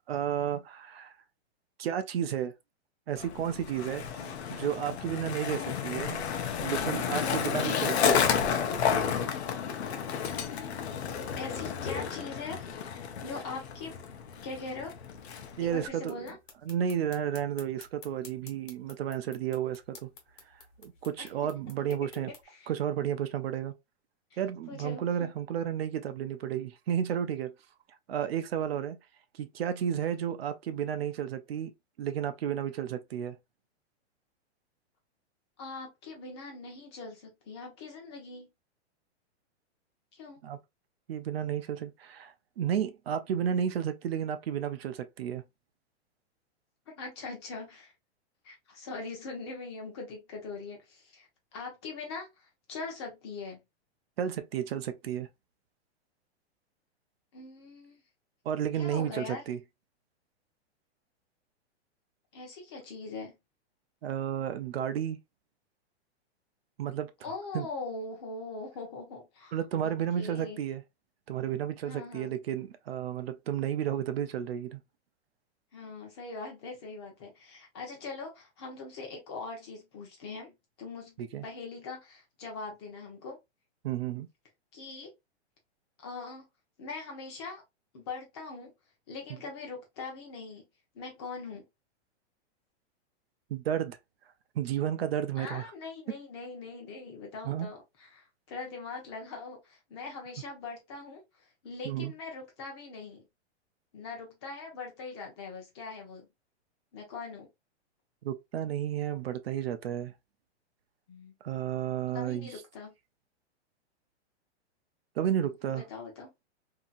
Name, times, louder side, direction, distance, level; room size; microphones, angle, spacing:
voice 1, 0.1-1.2 1.8-2.5 3.1-4.1 4.5-6.2 6.6-8.3 15.6-16.1 16.7-20.1 20.5-22.3 22.7-23.7 24.4-27.5 28.1-29.0 29.3-31.7 32.0-33.4 40.4-40.6 41.1-45.4 54.2-55.3 58.4-59.6 64.0-65.2 66.8-67.1 67.5-67.7 69.5-70.8 71.3-74.8 81.2-81.4 83.8-84.3 93.5-94.0 94.6-95.7 97.4-97.7 101.8-102.1 108.2-110.1 111.4-112.5 115.2-115.8, right 9 dB, 60° right, 0.5 m, -32 dB
Skateboard, 3.2-15.9, left 7 dB, 70° left, 0.7 m, -31 dB
voice 2, 10.2-13.9 14.3-14.9 15.6-16.4 21.2-21.3 22.5-22.7 24.7-25.3 28.7-28.8 35.6-38.5 40.1-40.4 47.0-47.9 48.4-53.6 57.3-58.0 58.7-59.4 62.3-63.4 67.2-69.6 69.8-70.6 71.8-72.3 75.7-83.4 84.7-85.1 86.0-86.5 86.8-87.6 87.9-88.7 89.1-90.6 90.9-91.7 95.4-101.2 101.6-103.2 103.9-106.3 106.9-107.5 111.1-111.3 112.1-112.9 115.7-116.3, left 3 dB, 25° left, 0.7 m, -42 dB
sound 1, 16.0-22.4, left 5 dB, 45° left, 1.2 m, -53 dB
2.7 x 2.7 x 2.4 m
hypercardioid pair, 175°, 34 cm